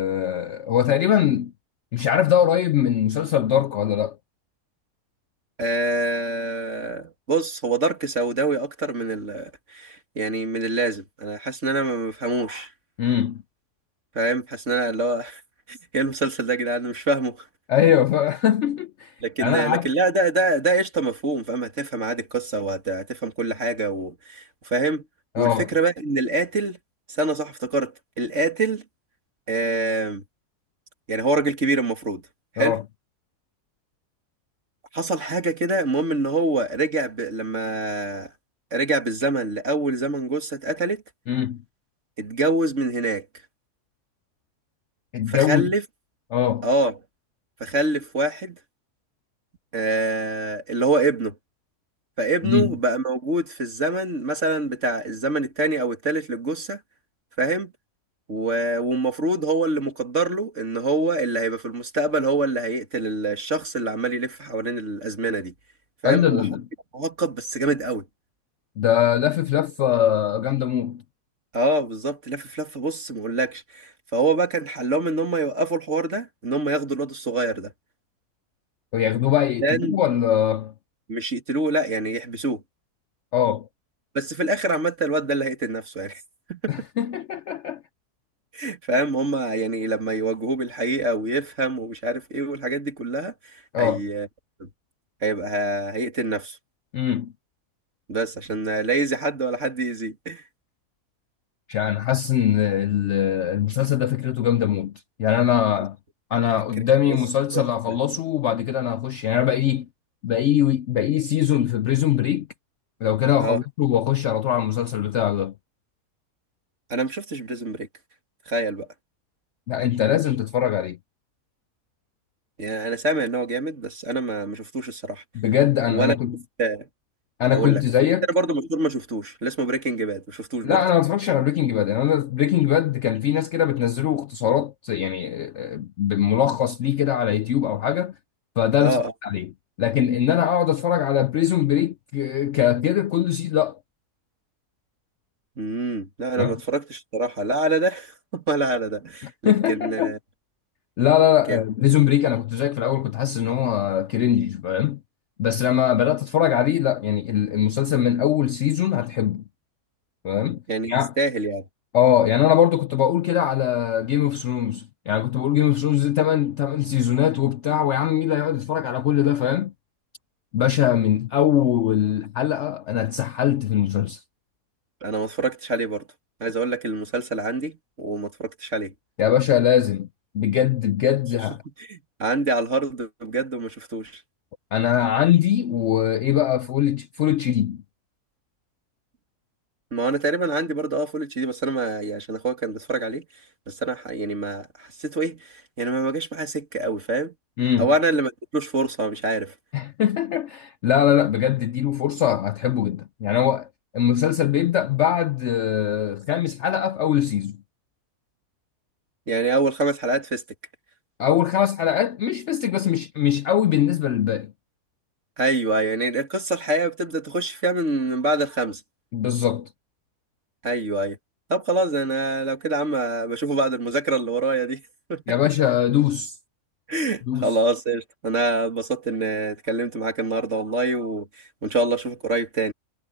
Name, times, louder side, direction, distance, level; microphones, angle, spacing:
voice 1, 0.0-1.5 1.9-4.2 13.0-13.4 17.7-19.1 19.4-19.9 25.4-25.7 32.6-32.8 41.3-41.6 45.1-45.7 46.3-46.7 52.4-52.8 66.0-66.6 68.8-71.0 78.9-80.7 83.3-83.7 86.7-87.8 93.7-94.0 96.9-97.3 101.7-104.9 105.2-106.0 106.3-109.9 110.2-112.5 113.0-115.5 119.7-121.0 125.3-126.4 127.4-128.3 130.6-138.1 138.6-139.5 139.8-143.8 146.4-146.6 149.2-150.1 151.0-155.0 155.4-159.4 160.2-160.6 160.9-161.1 161.9-169.7 170.5-174.2 179.2-180.1 180.3-181.6 184.7-187.8 197.6-197.9 199.7-203.7 203.9-207.6 211.2-214.5 219.1-219.7 225.3-226.4 227.3-227.5, left 11 dB, 65° left, 0.7 m, -21 dB
voice 2, 5.6-12.7 14.1-15.4 15.7-17.4 19.2-24.4 24.7-25.0 25.4-26.8 27.1-28.8 29.5-30.2 31.1-32.2 32.5-32.8 34.9-38.3 38.7-41.0 42.2-43.2 45.3-45.8 46.6-47.0 47.6-48.6 49.7-51.3 52.2-56.8 57.4-57.7 58.3-65.5 66.0-66.4 66.9-68.0 71.5-77.7 79.6-80.0 81.1-82.6 84.1-86.2 86.5-86.7 88.5-93.3 93.8-94.3 94.6-94.7 95.2-96.6 98.1-100.4 107.1-107.2 107.5-107.7 113.4-113.6 116.9-117.9 118.5-118.9 122.6-125.2 125.9-126.2 126.6-126.9 127.5-130.8 138.8-139.1 145.6-150.2 151.5-151.6 160.7-161.6 175.0-176.0 176.4-178.9 181.8-184.1 189.9-193.2 193.7-197.3 197.8-199.5 209.3-210.4 215.4-218.8 220.6-221.2 221.5-224.8 225.1-225.2 226.9-231.3 231.6-232.7, right 2 dB, 50° right, 2.9 m, -25 dB
omnidirectional pair, 1.7 m